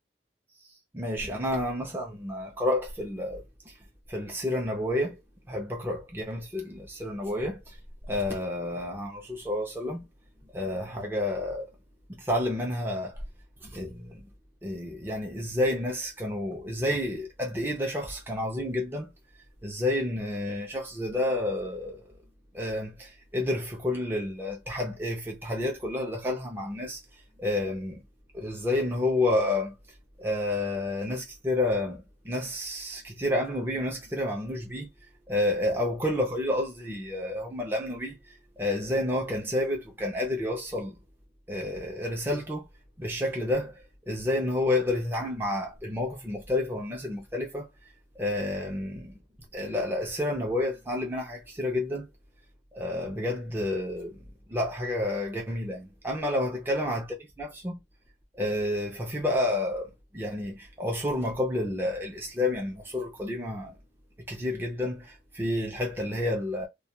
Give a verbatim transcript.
ماشي. انا مثلا قرات في ال- في السيره النبويه، بحب اقرا جامد في السيره النبويه آه عن الرسول صلى الله عليه وسلم. آه حاجه بتتعلم منها ال- إيه يعني ازاي الناس كانوا، ازاي قد ايه ده شخص كان عظيم جدا، ازاي ان شخص زي ده آم، قدر في كل التحد... في التحديات كلها اللي دخلها مع الناس. آم، ازاي ان هو آه، ناس كتيرة ناس كتيرة امنوا بيه وناس كتيرة ما امنوش بيه. آه، او كل قليلة قصدي آه، هم اللي امنوا بيه. آه، ازاي ان هو كان ثابت وكان قادر يوصل آه، رسالته بالشكل ده. ازاي ان هو يقدر يتعامل مع المواقف المختلفة والناس المختلفة. آم، لا لا السيرة النبوية تتعلم منها حاجات كتيرة جدا. آه، بجد آه، لا حاجة جميلة يعني. أما لو هتتكلم عن التاريخ نفسه آه، ففي بقى يعني عصور ما قبل ال- الإسلام، يعني العصور القديمة كتير جدا. في الحتة اللي هي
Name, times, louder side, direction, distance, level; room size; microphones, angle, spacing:
voice 1, 0.9-3.7 4.1-5.2 5.5-7.8 8.1-10.1 10.5-11.7 12.1-13.2 13.6-14.2 14.6-19.1 19.6-22.1 22.5-27.0 27.4-28.0 28.3-29.8 30.2-34.9 35.3-41.0 41.5-42.7 43.0-47.7 48.2-49.1 49.5-52.1 52.7-54.2 54.5-57.8 58.4-63.7 64.3-66.7, left 1 dB, 10° right, 0.5 m, -30 dB
2.3 x 2.3 x 2.8 m
head